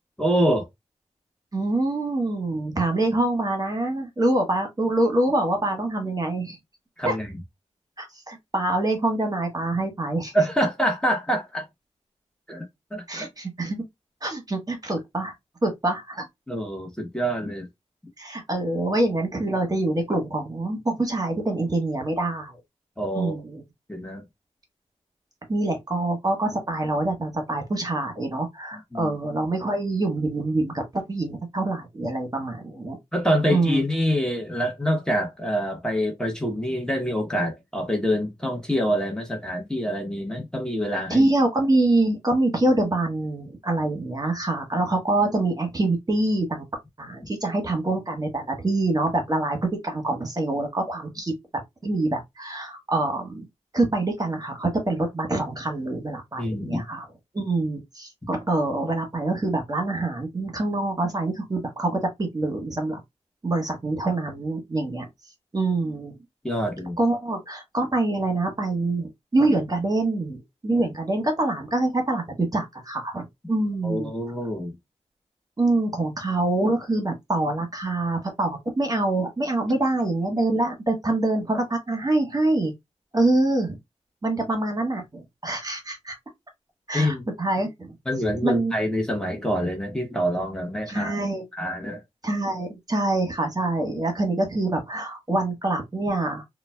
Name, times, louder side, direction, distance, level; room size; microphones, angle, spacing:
voice 1, 0.2-0.7 7.0-7.4 10.3-11.7 12.5-12.6 12.9-13.3 16.5-17.7 23.0-23.4 23.9-24.2 28.9-29.1 33.1-41.3 56.4-56.8 66.4-67.0 73.8-74.7 86.9-87.3 88.1-91.2 91.5-92.0, equal, 5° left, 0.9 m, -26 dB
voice 2, 1.5-6.6 7.0-7.2 8.0-10.3 13.1-13.8 14.2-15.3 15.6-16.3 18.2-22.5 23.1-23.6 25.5-30.8 31.1-33.0 33.5-33.8 41.1-46.6 47.0-51.3 51.8-53.4 53.7-57.0 57.3-63.0 63.4-65.0 65.5-66.1 67.0-74.1 75.6-82.7 83.1-83.8 84.2-86.2 86.9-87.9 88.4-88.7 90.9-91.4 92.2-96.4, right 2 dB, 30° right, 1.2 m, -25 dB
3.8 x 2.2 x 2.2 m
cardioid pair, 45°, 12 cm